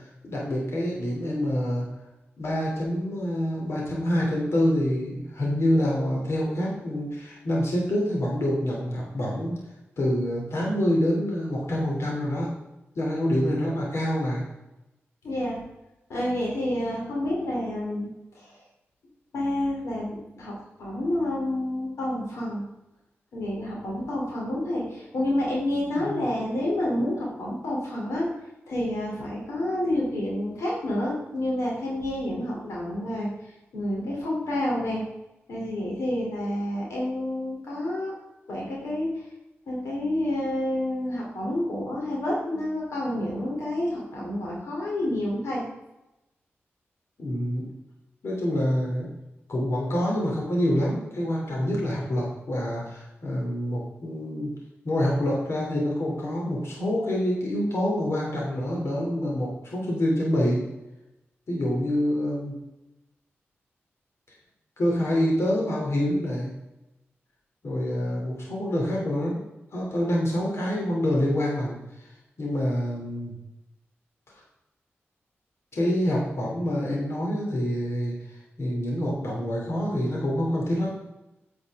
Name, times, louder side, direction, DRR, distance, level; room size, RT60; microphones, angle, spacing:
voice 1, 0.0-1.9 2.4-9.6 10.0-12.5 12.9-14.4 25.9-26.3 47.2-47.7 48.2-49.1 49.5-54.5 54.8-60.6 61.5-62.6 64.8-66.5 67.6-69.4 69.7-71.8 72.4-73.3 75.7-80.9, equal, 65° left, -3 dB, 2.9 m, -26 dB
voice 2, 15.2-15.6 16.1-18.5 19.3-22.6 23.3-28.3 28.7-33.3 33.7-35.0 35.5-38.1 38.5-39.2 39.7-45.6, left 1 dB, 90° left, -3 dB, 3.1 m, -29 dB
8.6 x 8.1 x 3.6 m, 0.94 s
cardioid pair, 50°, 5 cm